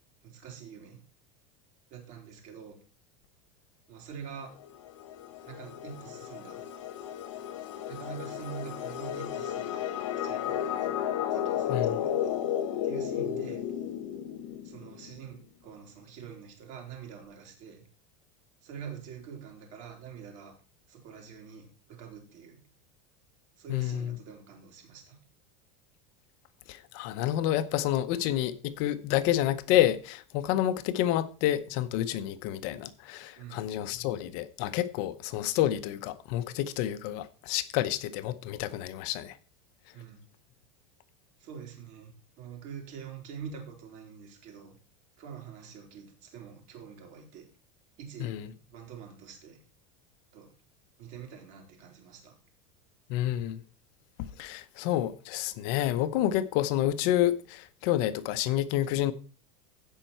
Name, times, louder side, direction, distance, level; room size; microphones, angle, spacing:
voice 1, 0.2-1.0 1.9-2.8 3.9-4.6 5.4-6.6 7.9-9.9 10.1-10.9 11.3-12.3 12.8-13.6 14.6-17.8 18.6-20.6 20.9-22.6 23.6-25.2 33.4-33.7 39.9-40.2 41.4-44.7 45.2-47.5 48.0-48.4 48.7-49.6 50.3-50.5 51.0-52.4, right 7 dB, 50° right, 4.0 m, -45 dB
sound 1, 4.6-15.2, left 10 dB, 80° left, 1.4 m, -33 dB
voice 2, 11.7-12.0 23.7-24.2 26.7-39.3 48.2-48.5 53.1-53.6 54.2-59.1, left 12 dB, 60° left, 0.9 m, -29 dB
15.5 x 5.6 x 4.4 m
supercardioid pair, 135°, 16 cm